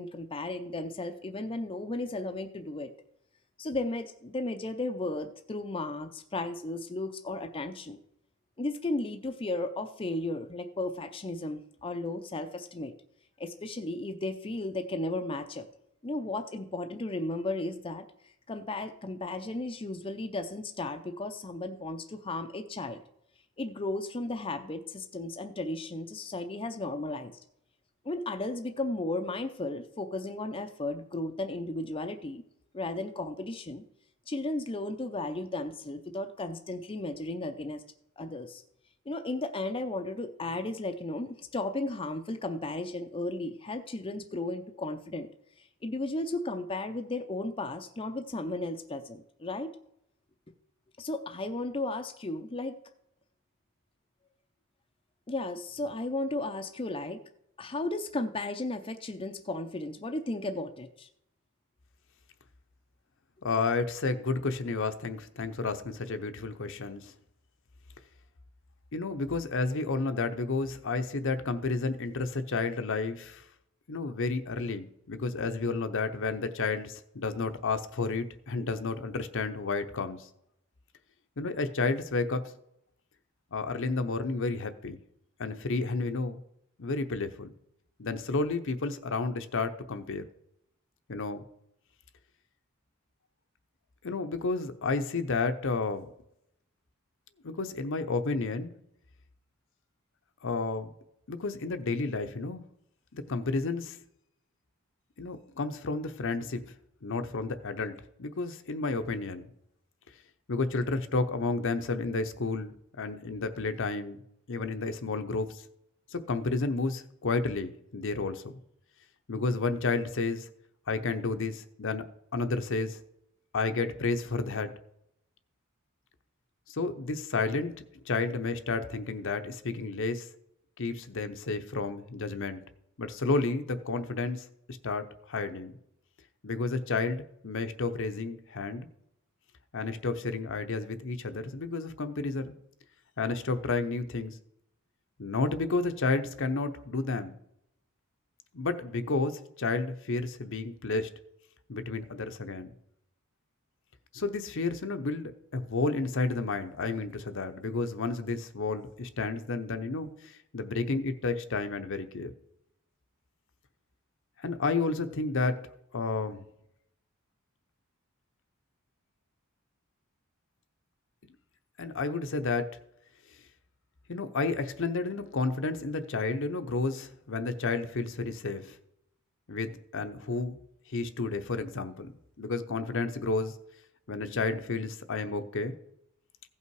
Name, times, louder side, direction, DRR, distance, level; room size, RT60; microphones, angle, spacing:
voice 1, 0.0-2.9 3.6-8.0 8.6-12.9 13.4-15.7 16.0-23.0 23.6-27.3 28.0-32.4 32.7-33.8 34.3-37.8 38.2-38.6 39.1-45.3 45.6-49.7 51.0-52.8 55.3-57.2 57.6-61.1, left 2 dB, 25° left, 6 dB, 0.5 m, -35 dB
voice 2, 63.4-67.1 68.9-73.4 73.9-80.3 81.4-82.5 83.5-85.0 85.4-86.4 86.8-87.5 88.0-90.2 91.1-91.4 94.0-96.1 97.4-98.7 100.4-100.9 101.3-102.6 103.1-104.0 105.2-106.6 107.0-109.5 110.5-114.2 114.5-115.6 116.1-118.6 119.3-120.5 120.9-123.0 123.5-124.7 126.7-127.7 128.1-130.3 130.8-132.6 133.0-134.5 134.8-135.7 136.4-138.9 139.7-142.6 143.2-144.4 145.2-147.4 148.5-151.1 151.7-152.7 154.1-162.3 164.4-165.6 165.9-166.4 171.8-172.8 174.1-178.7 179.5-180.6 180.9-182.1 182.4-183.5 184.1-185.7, left 3 dB, 60° left, 9 dB, 0.8 m, -31 dB
15.5 x 5.6 x 4.7 m, 0.78 s
head